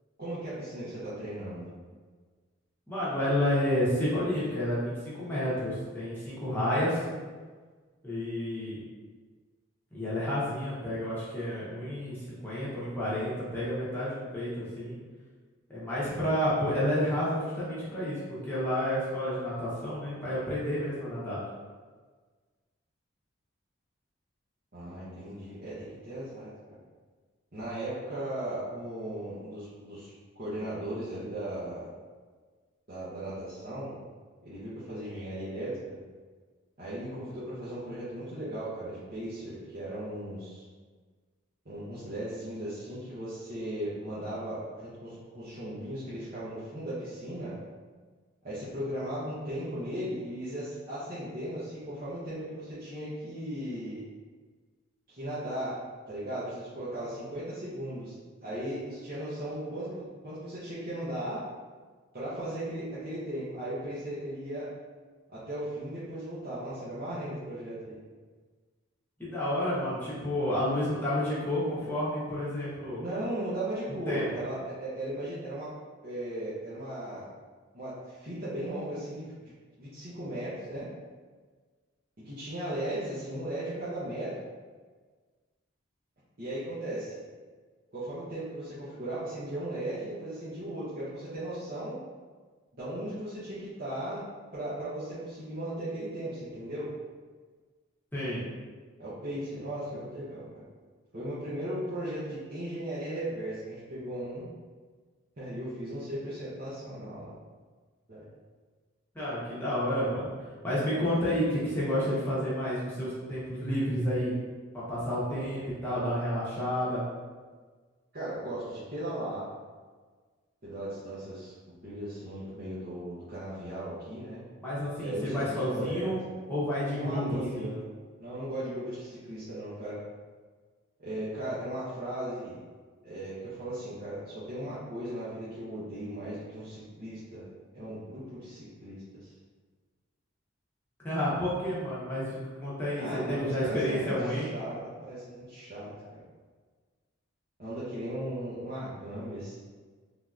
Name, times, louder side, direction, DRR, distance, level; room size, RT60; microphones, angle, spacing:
voice 1, 0.2-1.7 24.7-26.5 27.5-30.1 30.4-31.9 32.9-33.9 34.4-36.0 36.8-40.7 41.6-47.5 48.4-54.0 55.1-55.8 56.1-58.2 58.4-61.4 62.1-64.7 65.3-68.0 70.6-70.8 73.0-75.7 76.0-77.3 77.7-79.5 79.8-80.9 82.2-84.5 86.4-87.2 87.9-92.0 92.7-94.2 94.5-96.9 99.0-100.4 101.1-104.5 105.4-107.3 108.1-108.2 118.1-119.5 120.6-121.5 121.8-124.4 125.0-126.1 126.8-127.9 128.2-130.0 131.0-132.6 133.0-137.4 137.7-139.3 143.0-146.2 147.6-149.6, right 1 dB, 45° right, -12 dB, 0.7 m, -37 dB
voice 2, 2.9-7.0 8.0-8.8 9.9-15.0 15.7-21.4 69.2-73.0 74.1-74.4 98.1-98.4 109.1-110.3 110.6-114.3 114.7-117.0 124.6-126.2 126.5-127.7 141.0-142.3 142.6-144.5, equal, 10° left, -10 dB, 0.8 m, -30 dB
3.3 x 2.7 x 2.4 m, 1.4 s
head